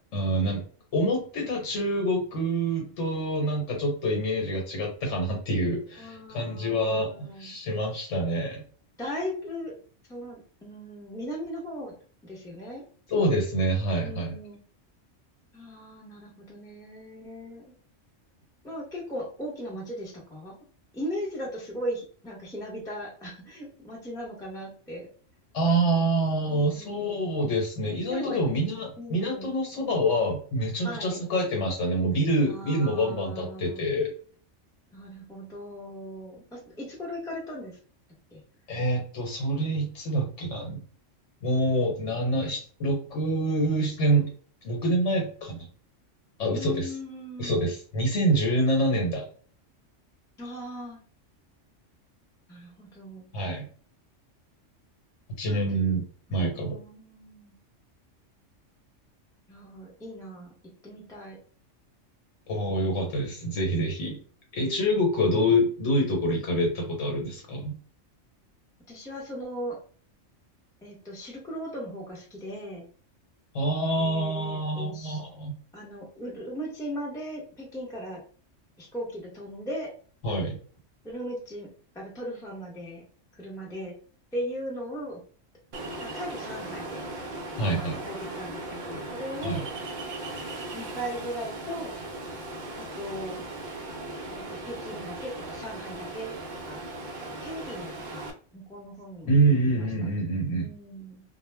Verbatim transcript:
ああ、なん思ってた中国となんかちょっとイメージが違ったかなっていう感じはあしましたね。だいぶ、そう、うん、南の方ですよね。そうですね、はういはい。ん。ああ、なるほどね。まあ結構大きな町でしたか？イメージだとすごいなんかひなびた町なのかなって。うああ、ん。そうですね。意でも、外とでもみな、うん。港のそばはめちゃくちゃはい。栄えてましたね。もうビル、ビルもバンバン建ってあて。あ、なるほど。あ、いつ頃行かれたんですっけ？えっと、それいつだっけな。もう、なな、ろく、年、ろくねんまえかな。あ、うー嘘です。嘘でん。す。にせんじゅうななねんだ。ああ、なるほど。はい。8じゃあ、け、年うー前かも。ん。いやー、いいな、行ってみたい。おー、よかったです。ぜひぜひ。え、中国はどう、どういうところ行かれたことあるんですか？私はその、えっと、シルクロードの方が好きで、あえっと、しああの、ウルムチまで北京から飛行機で飛んで、ー、はい。ウルムチからトルファンまで車でっていうのを、あ、多分上海ではいはい。降りたんですけど、それをはい。にかいぐらいと、あと、えっと、北京だけとか上海だけとか、あと天津とか向こうの方にうんうんうんうんも行きました。ううんうん。ん。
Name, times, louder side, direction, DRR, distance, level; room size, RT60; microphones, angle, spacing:
voice 1, 0.1-0.6 0.9-7.1 7.4-8.6 13.1-14.3 25.5-34.1 38.7-40.8 41.4-44.3 44.6-45.7 46.4-46.9 47.4-49.2 53.3-53.7 55.4-56.0 56.3-56.8 62.5-64.2 64.5-67.8 73.5-75.5 80.2-80.6 87.6-88.0 89.4-89.6 99.2-100.7, right 1 dB, 75° left, 0 dB, 1.1 m, -26 dB
voice 2, 6.0-7.5 9.0-9.8 10.1-11.9 12.2-12.8 13.9-14.6 15.5-17.7 18.6-20.6 20.9-25.1 26.5-26.9 28.1-28.4 29.0-29.6 30.8-31.2 32.5-33.8 34.9-37.8 38.3-38.4 46.5-47.6 50.4-51.0 52.5-53.3 55.5-55.8 56.3-57.5 59.5-60.5 60.8-61.4 68.9-69.8 70.8-72.9 74.0-75.2 75.7-78.2 78.8-79.9 81.0-81.7 81.9-83.0 83.4-83.9 84.3-85.2 86.0-87.1 87.6-89.7 90.7-91.9 92.8-93.4 94.3-96.4 96.6-96.8 97.4-99.9 100.4-101.2, equal, 5° left, -4 dB, 0.6 m, -38 dB
Ocean, 85.7-98.3, right 2 dB, 65° right, 0.5 m, -38 dB
2.2 x 2.1 x 3.2 m, 0.44 s
omnidirectional pair, 1.3 m